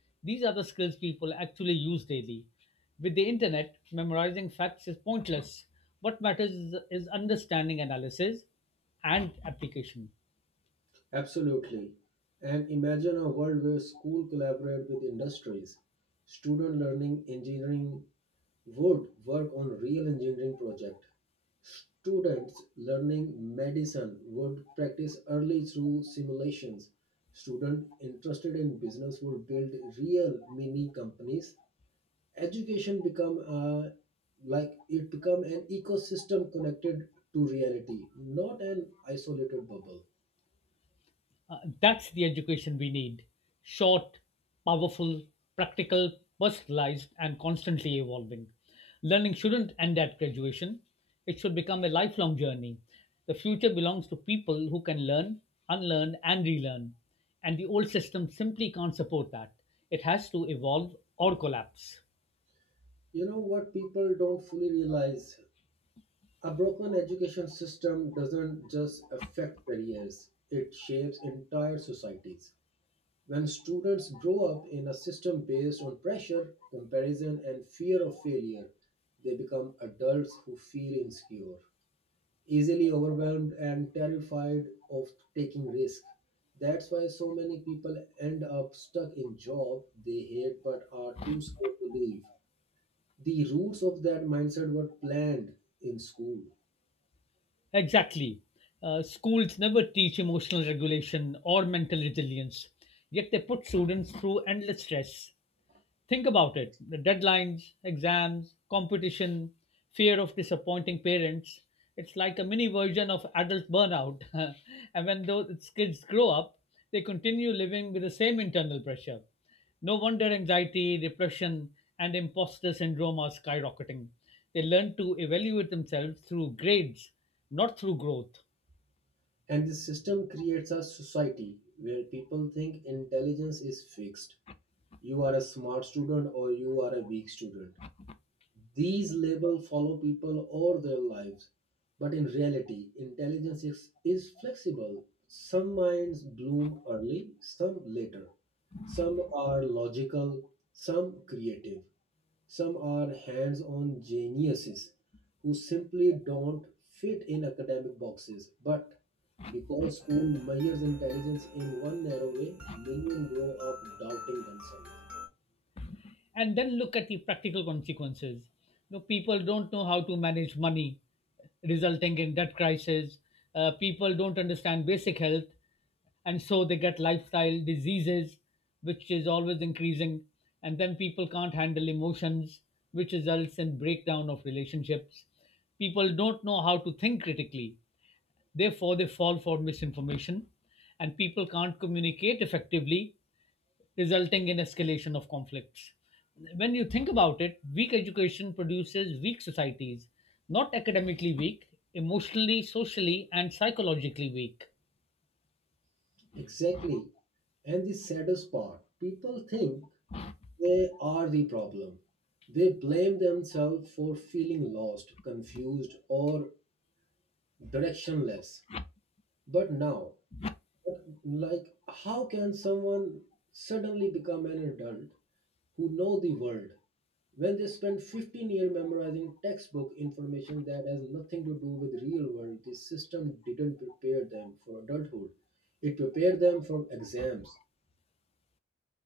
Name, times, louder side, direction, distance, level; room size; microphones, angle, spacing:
voice 1, 0.2-2.4 3.0-3.7 3.9-5.6 6.0-8.4 9.0-10.1 41.5-43.2 43.7-44.1 44.7-45.2 45.6-46.1 46.4-48.5 48.8-50.8 51.3-52.8 53.3-55.4 55.7-56.9 57.4-59.5 59.9-62.0 91.2-91.4 97.7-98.3 98.8-102.7 103.1-105.3 106.1-108.5 108.7-109.5 109.9-111.6 112.0-116.5 116.9-119.2 119.8-121.7 122.0-124.1 124.5-127.1 127.5-128.2 137.8-137.9 148.7-149.0 159.4-159.5 162.7-162.8 165.8-168.4 168.9-170.9 171.6-173.2 173.5-175.4 176.3-178.3 178.8-180.2 180.6-182.6 182.9-185.0 185.8-187.7 188.5-190.4 191.0-193.1 194.0-195.9 196.4-200.0 200.5-201.5 201.9-204.5 206.3-206.4 210.1-210.3 218.7-218.8 220.4-220.5, left 3 dB, 30° left, 0.4 m, -30 dB
voice 2, 11.1-11.9 12.4-15.7 16.3-18.0 18.7-20.9 21.6-26.9 27.3-31.5 32.3-33.9 34.4-37.1 37.3-40.0 63.1-65.4 66.4-70.2 70.5-72.4 73.3-78.7 79.2-81.6 82.5-85.1 85.4-86.0 86.6-92.2 93.2-95.5 95.8-96.5 129.5-134.3 135.0-137.7 138.8-141.4 142.0-145.0 145.3-148.3 148.9-150.4 150.7-151.8 152.5-154.9 155.4-156.7 156.9-158.9 159.5-164.9 206.4-207.1 207.6-209.9 210.6-212.0 212.5-216.5 217.6-218.6 219.5-220.1 220.8-223.3 223.5-225.1 225.8-226.7 227.4-235.3 235.8-237.5, right 2 dB, 45° right, 0.7 m, -32 dB
sound 1, 160.0-165.3, left 3 dB, 5° right, 1.0 m, -48 dB
5.0 x 2.3 x 2.5 m
head